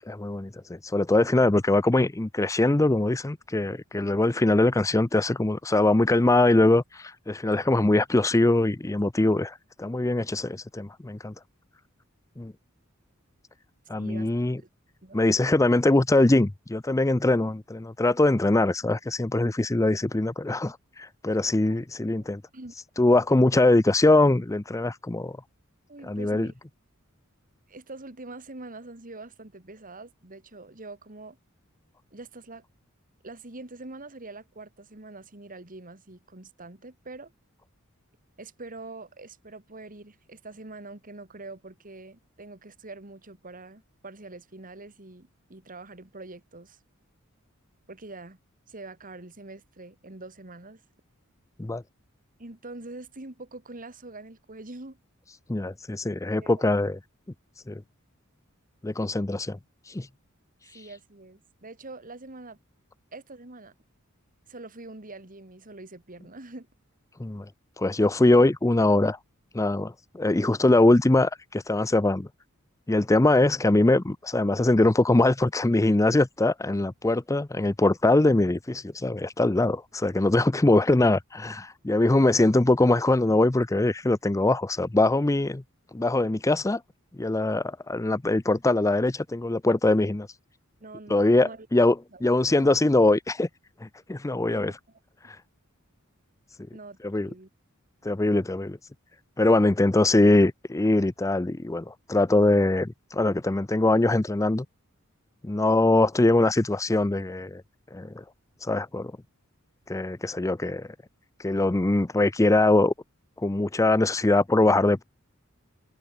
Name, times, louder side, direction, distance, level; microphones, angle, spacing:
voice 1, 0.1-11.3 12.4-12.5 13.9-14.6 15.1-22.4 23.0-25.4 26.1-26.5 51.6-51.8 55.5-57.0 57.7-57.8 58.8-59.6 59.9-60.1 67.2-67.5 67.8-69.2 69.5-72.3 72.9-85.6 85.9-86.8 87.2-90.3 91.1-92.0 92.2-93.5 93.8-94.7 95.3-95.4 97.0-97.3 98.0-98.8 99.4-104.6 105.4-107.6 107.9-108.1 108.6-109.1 109.9-110.9 111.4-112.9 113.4-115.0, left 2 dB, 15° left, 0.5 m, -22 dB
voice 2, 14.0-14.3 15.0-15.2 21.6-21.8 22.2-22.3 22.5-22.7 25.9-26.5 27.7-31.4 32.1-32.6 33.2-37.3 38.4-46.8 47.9-48.4 48.7-50.8 52.4-55.0 56.4-56.5 60.7-62.6 63.1-63.7 64.5-66.7 90.8-91.7 92.1-92.2 92.6-92.7 94.4-94.7 96.7-97.5, right 2 dB, 40° right, 2.4 m, -44 dB
head